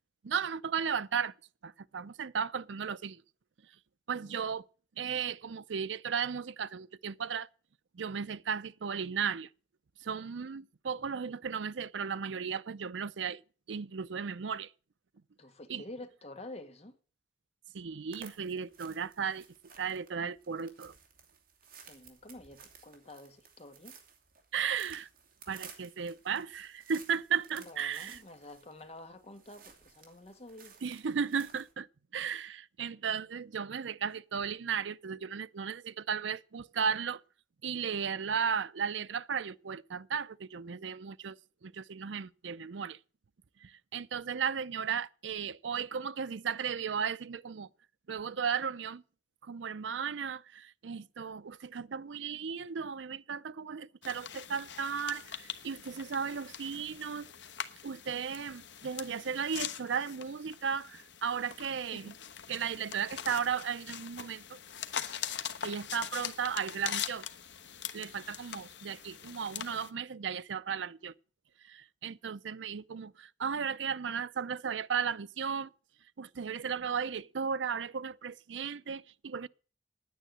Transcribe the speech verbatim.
No, no nos toca levantarnos, o sea, estamos sentados contando los signos. Pues yo, eh, como fui directora de música hace mucho tiempo atrás, yo me sé casi todo el himnario. Son pocos los himnos que no me sé, pero la mayoría pues yo me los sé incluso de memoria. ¿Tú fuiste y, directora de eso? Sí, yo fui directora, estaba, estaba directora del coro y todo. Pero nunca me habías contado esa historia. Para que sepas. Bueno, después me la vas a contar porque esa no me la sabía. Entonces yo me sé casi todo el himnario, entonces yo no, no necesito tal vez buscarlo y leer la, la letra para yo poder cantar, porque yo me sé muchos, muchos himnos de, de memoria. Entonces la señora eh, hoy como que sí se atrevió a decirme como, luego toda la reunión, como hermana, esto, usted canta muy lindo, a mí me encanta como escuchar a usted cantar, y usted se sabe los himnos, usted debería ser la directora de música, ahora que, que la directora que está ahora en un momento, ella está pronta a irse a la misión, le falta como de aquí como a uno o dos meses, ya ella se va para la misión. Entonces me dijo como, ay, ahora que la hermana Sandra se vaya para la misión, usted debe ser la nueva directora, hable con el presidente, igual yo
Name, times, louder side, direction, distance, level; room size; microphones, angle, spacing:
voice 1, 0.2-1.3 1.6-3.2 4.1-4.6 5.0-7.5 7.9-9.5 10.0-13.4 13.7-14.7 15.7-15.8 17.7-19.4 19.8-20.9 24.5-25.1 25.5-28.2 30.8-31.9 32.1-37.2 37.6-43.0 43.6-47.7 48.1-49.0 49.4-57.3 57.8-62.1 62.5-64.6 65.6-67.2 67.9-71.1 71.6-75.7 76.2-79.5, right 6 dB, 85° right, 0.5 m, -35 dB
voice 2, 4.1-4.5 15.4-17.0 21.9-24.0 27.6-30.8 61.9-62.2, left 1 dB, 35° left, 1.7 m, -49 dB
sound 1, 18.1-31.7, right 6 dB, 50° right, 2.9 m, -55 dB
sound 2, 54.0-69.9, left 9 dB, 75° left, 1.1 m, -42 dB
10.0 x 9.5 x 7.6 m
head